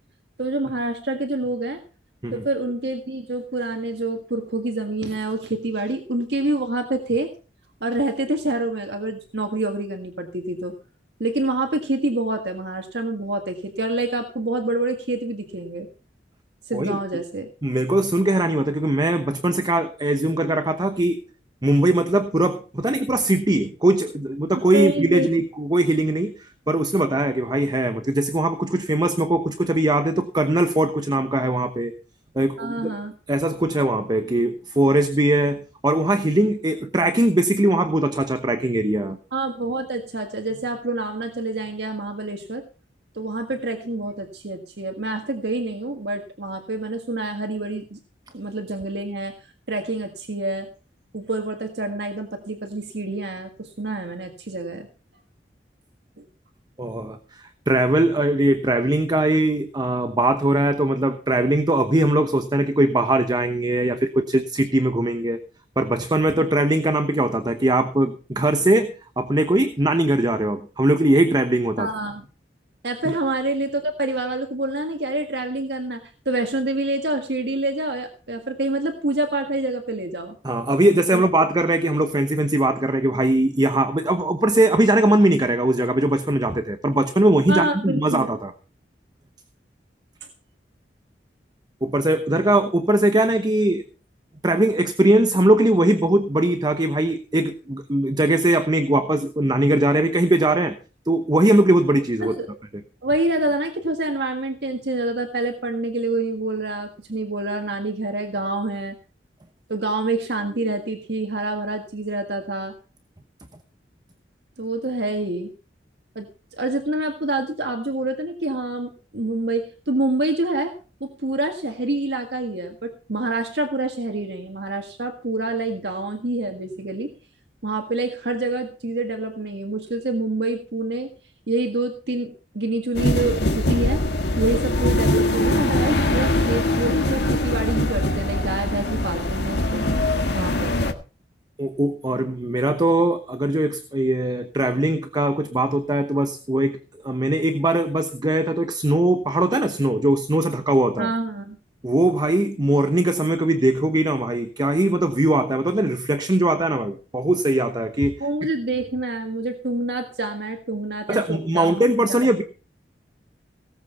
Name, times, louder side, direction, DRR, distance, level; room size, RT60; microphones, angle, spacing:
voice 1, 0.4-1.8 2.3-7.3 7.8-10.7 11.2-15.9 16.7-17.5 24.7-25.3 32.6-33.1 39.3-42.7 43.1-48.0 48.3-49.4 49.7-50.7 51.1-54.9 56.2-56.3 71.8-72.3 72.8-80.4 81.1-81.2 87.5-88.3 102.2-102.6 103.0-109.0 109.7-112.8 114.6-115.5 116.2-120.7 121.0-127.1 127.6-131.1 131.5-134.0 134.4-139.9 140.3-140.8 151.0-151.6 158.2-161.8 162.1-162.2, right 2 dB, 70° right, 5 dB, 1.8 m, -26 dB
voice 2, 17.6-21.2 21.6-31.9 32.3-32.9 33.3-39.2 56.8-65.4 65.8-71.9 73.0-73.1 80.4-88.5 91.8-93.8 94.4-100.7 101.1-102.3 141.6-146.8 147.0-151.1 151.8-158.1 161.1-162.4, right 1 dB, 25° right, 9 dB, 1.0 m, -20 dB
sound 1, 132.9-140.9, left 1 dB, 70° left, 1.7 m, -22 dB
18.0 x 7.9 x 5.6 m, 0.36 s
head